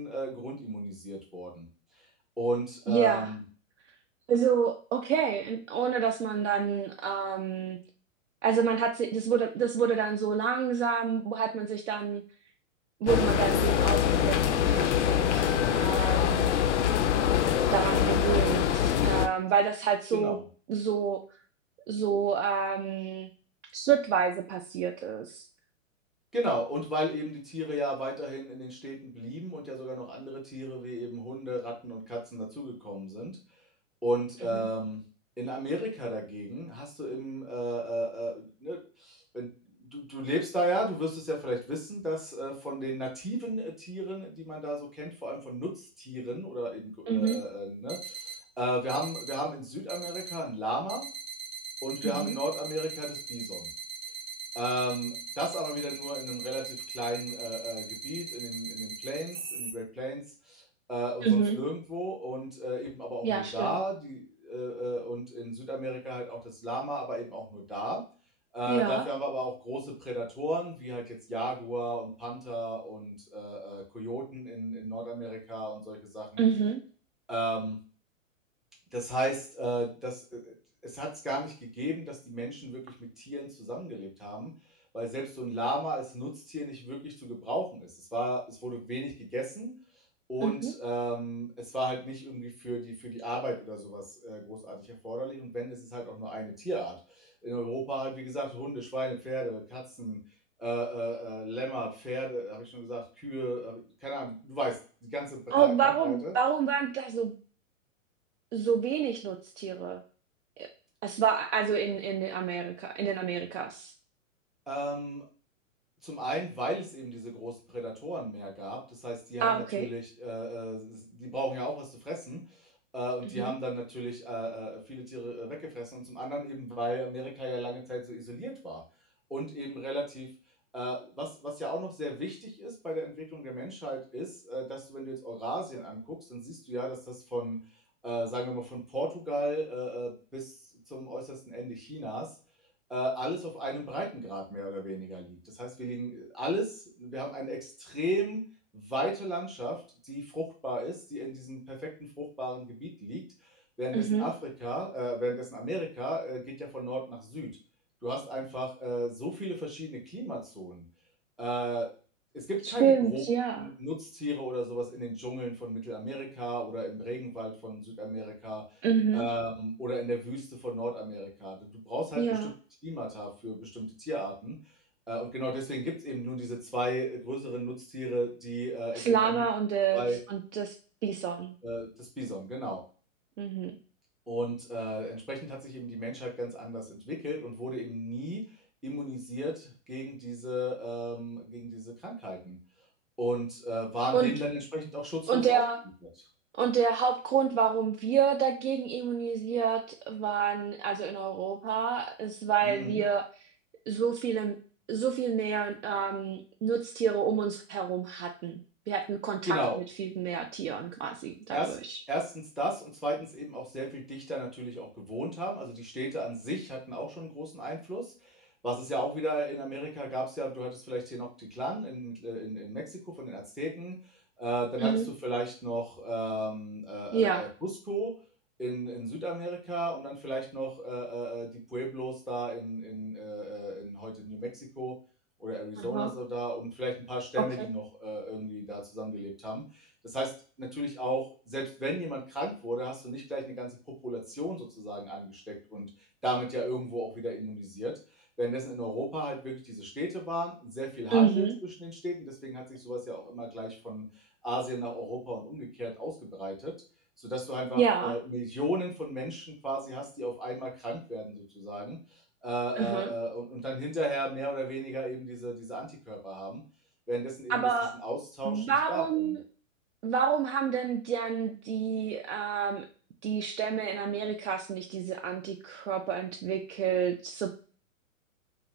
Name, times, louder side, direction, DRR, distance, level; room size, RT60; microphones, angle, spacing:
voice 1, 0.0-1.7 2.4-3.4 20.1-20.4 26.3-33.4 34.0-35.0 35.4-39.5 39.8-51.0 51.8-53.7 54.5-60.6 60.9-68.0 68.5-76.4 77.3-77.8 78.9-80.6 80.8-84.5 84.9-89.7 90.3-100.2 100.6-104.7 105.0-106.3 114.7-115.3 116.0-122.4 122.9-128.8 129.3-130.3 130.7-137.6 138.0-140.5 140.9-142.3 142.9-148.4 148.7-151.9 152.2-153.2 153.8-157.5 158.0-160.8 161.4-161.9 162.3-163.2 163.5-168.6 169.1-172.5 172.8-174.6 175.1-179.4 179.9-180.2 181.6-182.8 184.3-188.4 188.8-192.6 193.2-195.6 202.6-203.0 209.5-209.8 211.5-211.8 212.1-224.0 224.4-228.1 228.6-234.9 235.4-240.3 240.6-243.8 244.0-245.9 246.2-247.9 248.4-251.5 251.8-254.0 254.4-256.7 257.2-266.6 267.1-267.7 268.0-269.3, right 1 dB, ahead, -4 dB, 0.5 m, -35 dB
voice 2, 2.9-3.3 4.3-7.8 8.4-12.2 13.0-16.5 17.7-20.4 20.7-21.2 21.9-23.3 23.7-25.5 34.5-34.7 47.1-47.4 52.0-52.4 61.2-61.6 63.2-63.8 68.7-69.0 76.4-76.8 90.4-90.7 105.5-107.3 108.5-110.0 110.6-110.7 111.0-113.9 119.4-119.9 123.4-123.5 153.9-154.3 162.6-163.7 168.8-169.3 172.2-172.5 178.9-180.7 181.0-181.6 183.4-183.8 194.1-194.3 195.3-195.8 196.6-203.2 203.9-204.6 204.9-208.6 208.9-209.6 210.0-212.0 224.8-225.1 227.1-227.5 235.8-236.1 251.1-251.6 257.7-258.2 262.8-263.1 267.5-267.9 268.4-269.4 270.0-272.8 273.2-277.5, right 7 dB, 60° right, 3 dB, 0.6 m, -28 dB
sound 1, 13.1-19.3, left 10 dB, 60° left, 0.5 m, -24 dB
sound 2, 47.2-47.4 47.9-48.4 48.9-49.4 49.9-50.4 50.9-59.7, right 6 dB, 90° right, 0.9 m, -40 dB
2.5 x 2.4 x 3.0 m, 0.37 s
hypercardioid pair, 120°, 40 cm